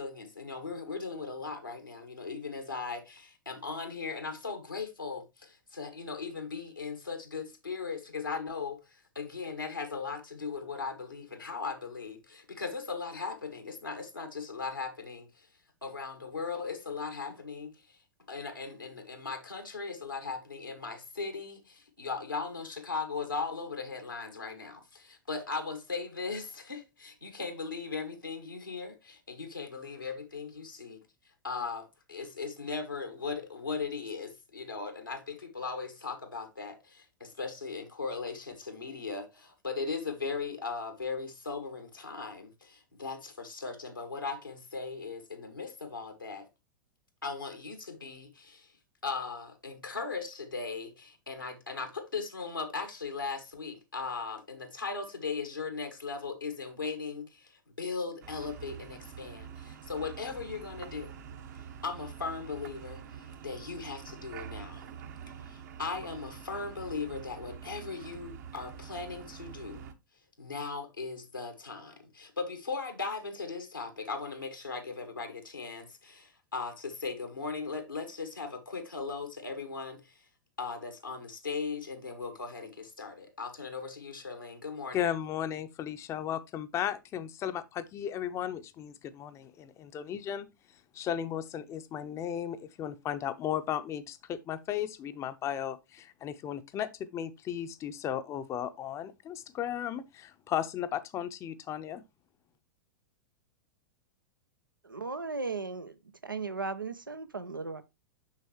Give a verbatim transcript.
resilience. You know, we're, we're dealing with a lot right now, you know, even as I am on here, and I'm so grateful to, you know, even be in such good spirits, because I know, again, that has a lot to do with what I believe and how I believe, because it's a lot happening. It's not, it's not just a lot happening around the world. It's a lot happening in, in, in, in my country. It's a lot happening in my city. Y'all, y'all know Chicago is all over the headlines right now. But I will say this, you can't believe everything you hear, and you can't believe everything you see. Uh, it's it's never what what it is, you know, and I think people always talk about that, especially in correlation to media. But it is a very, uh, very sobering time, that's for certain. But what I can say is, in the midst of all that, I want you to be uh, encouraged today. And I and I put this room up actually last week. Uh, and the title today is Your Next Level Isn't Waiting. Build, elevate, and expand. So whatever you're going to do, I'm a firm believer that you have to do it now. I am a firm believer that whatever you are planning to do, now is the time. But before I dive into this topic, I want to make sure I give everybody a chance uh, to say good morning. Let, let's just have a quick hello to everyone uh, that's on the stage, and then we'll go ahead and get started. I'll turn it over to you, Charlene. Good morning. Good morning, Felicia. Welcome back. I'm Selamat Pagi, everyone, which means good morning in Indonesian. Charlene Wilson is my name. If you want to find out more about me, just click my face, read my bio. And if you want to connect with me, please do so over on Instagram. Passing the baton to you, Tanya. Good morning, Tanya Robinson from Little Rock.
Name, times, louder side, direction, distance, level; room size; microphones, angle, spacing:
voice 1, 0.0-15.5 15.8-18.0 18.3-31.0 31.4-46.5 47.2-48.7 49.0-61.2 61.8-64.8 65.4-69.9 70.4-80.2 80.6-85.1, left 4 dB, 90° left, 1.6 m, -38 dB
sound 1, 58.2-69.9, right 7 dB, 55° right, 1.1 m, -46 dB
voice 2, 84.9-90.5 90.9-102.0, left 10 dB, 25° left, 0.7 m, -35 dB
voice 3, 104.8-106.0 106.2-107.8, right 4 dB, 85° right, 0.8 m, -36 dB
6.7 x 6.1 x 3.0 m
figure-of-eight pair, 95°, 11 cm